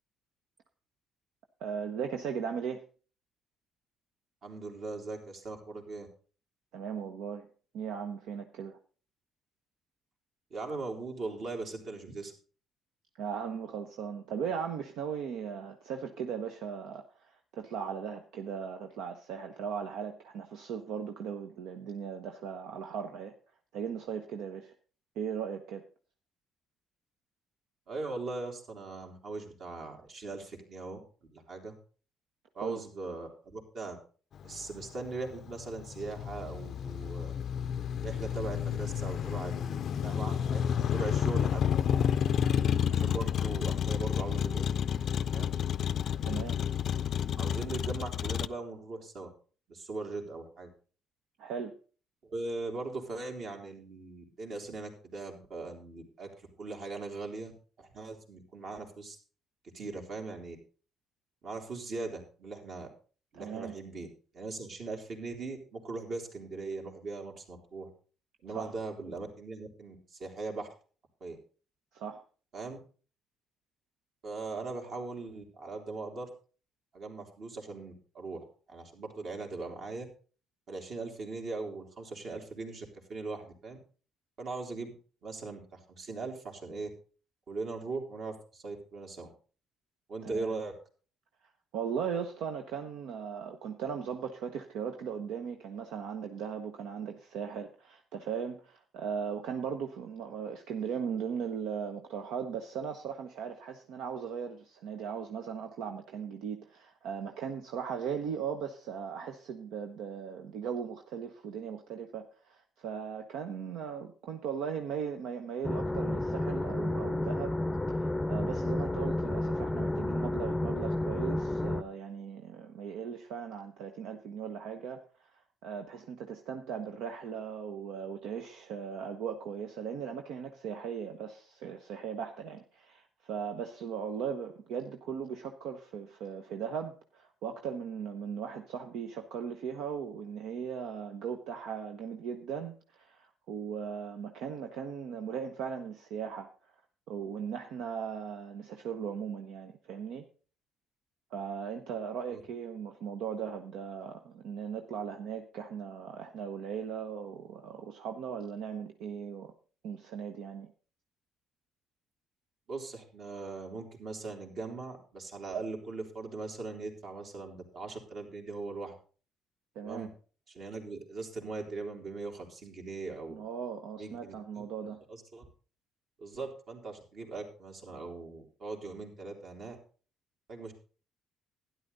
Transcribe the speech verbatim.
آه، ازيك يا ساجد عامل ايه؟ الحمد لله. ازيك يا اسلام؟ اخبارك ايه؟ تمام والله. ايه يا عم فينك كده؟ يا عم موجود والله، بس انت مش بتسأل. يا عم خلصان. طب ايه يا عم مش ناوي آه، تسافر كده يا باشا؟ تطلع على دهب كده، تطلع على الساحل، تروق على حالك. احنا في الصيف برضو كده والدنيا داخلة على حر اهي. محتاجين نصيف كده يا باشا. ايه رأيك كده؟ ايوه والله يا اسطى، انا محوش بتاع عشرين الف جنيه اهو ولا حاجه. حلو. عاوز ب- اروح دهب، بس مستني رحله مثلا سياحه او رحله تبع المدرسه او تبع الجامعه، فاهم؟ تبع الشغل حتى، عشان برضه اخويا برضه عاوز يروح، فاهم؟ تمام. عاوزين نتجمع كلنا بقى ونروح سوا بالسوبر جيت او حاجه. حلو. وبرضه فاهم يعني الدنيا أصلا هناك في دهب بقى، الأكل كل حاجة هناك غالية، إحنا لازم يكون معانا فلوس كتيرة، فاهم يعني؟ معانا فلوس زيادة من اللي إحنا اللي إحنا تمام. رايحين بيه. يعني مثلا عشرين الف جنيه دي ممكن نروح بيها اسكندرية، نروح بيها مرسى مطروح. إنما صح. دهب الأماكن دي أماكن سياحية بحت حرفيا، صح. فاهم؟ فأنا بحاول على قد ما أقدر أجمع فلوس عشان أروح، يعني عشان برضه العيلة هتبقى معايا. فالعشرين ألف جنيه دي أو الخمسة وعشرين ألف جنيه مش هتكفيني لوحدي، فاهم؟ فأنا عاوز أجيب مثلا بتاع خمسين ألف، عشان إيه؟ كلنا نروح ونعرف نصيف كلنا سوا. وأنت إيه تمام. رأيك؟ والله يا اسطى انا كان آه، كنت انا مظبط شويه اختيارات كده قدامي. كان مثلا عندك دهب وكان عندك الساحل. انت فاهم. آه، وكان برضو في م- م- اسكندريه من ضمن المقترحات. بس انا الصراحه مش عارف، حاسس ان انا عاوز اغير السنه دي، عاوز مثلا اطلع مكان جديد. آه، مكان صراحه غالي اه بس آه، احس ب- ب- بجو مختلف ودنيا مختلفه. فكان آه، كنت والله مايل مايل مايل اكتر للساحل او او دهب. آه، بس زي ما انت قلت للأسف احنا محتاجين مبلغ مبلغ كويس، آه، يعني ما يقلش فعلا عن تلاتين ألف جنيه ولا حاجة. آه، بحيث ان انت تستمتع بالرحلة و- وتعيش آه، أجواء كويسة، لأن الأماكن هناك سياحية، بس سياحية بحتة يعني. فبس والله بجد كله بيشكر في في في دهب. وأكتر من من واحد صاحبي شكر لي فيها، وإن هي الجو بتاعها جامد جدا. ومكان مكان ملائم فعلا للسياحة، وإن إحنا نسافر له عموما يعني فاهمني. فأنت رأيك إيه في موضوع دهب ده؟ إن نطلع لهناك إحنا إحنا والعيلة و- وأصحابنا، ولا نعمل إيه السنة دي يعني؟ بص، إحنا ممكن مثلا نتجمع، بس على الأقل كل فرد مثلا يدفع مثلا بتاع عشرة آلاف جنيه دي هو لوحده. تمام. تمام؟ عشان هناك إزازة الماية تقريبا ب مية وخمسين جنيه أو آه آه مية سمعت عن جنيه الموضوع ده. أصلا. بالظبط. فأنت عشان تجيب أكل مثلا أو تقعد يومين ثلاثة هناك، محتاج مش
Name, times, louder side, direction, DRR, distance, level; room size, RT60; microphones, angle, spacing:
voice 1, 1.6-2.8 6.7-7.5 7.7-8.8 13.2-23.3 23.7-24.7 25.2-25.8 32.6-32.8 46.2-46.6 51.4-51.7 63.4-63.7 68.5-68.7 71.9-72.2 90.2-90.5 91.7-117.5 117.9-125.0 125.3-146.5 147.1-150.2 151.3-159.5 159.8-160.7 169.7-170.1 173.3-175.0, right 7 dB, 85° right, 5 dB, 1.0 m, -38 dB
voice 2, 4.4-6.1 10.5-12.3 27.9-31.8 32.5-34.0 34.4-37.3 38.0-41.6 42.9-44.7 45.3-45.5 47.4-49.3 49.7-50.7 52.2-56.3 56.6-57.5 57.8-59.2 59.6-60.6 61.4-62.9 63.3-64.1 64.3-67.9 68.4-70.7 71.2-71.4 72.5-72.8 74.2-76.3 76.9-80.0 80.7-83.8 84.4-84.9 85.2-86.9 87.5-89.3 90.1-90.7 152.3-152.4 162.7-168.9 169.8-170.1 170.5-173.4 174.0-174.6 175.1-175.4 176.2-179.8 180.5-180.7, right 3 dB, 55° right, 2 dB, 3.3 m, -40 dB
Motor vehicle (road), 34.4-48.5, left 8 dB, 55° left, 0.4 m, -30 dB
sound 1, 115.6-121.8, left 1 dB, 10° left, 0.6 m, -31 dB
12.5 x 10.5 x 3.9 m, 0.38 s
cardioid pair, 100°, 0 cm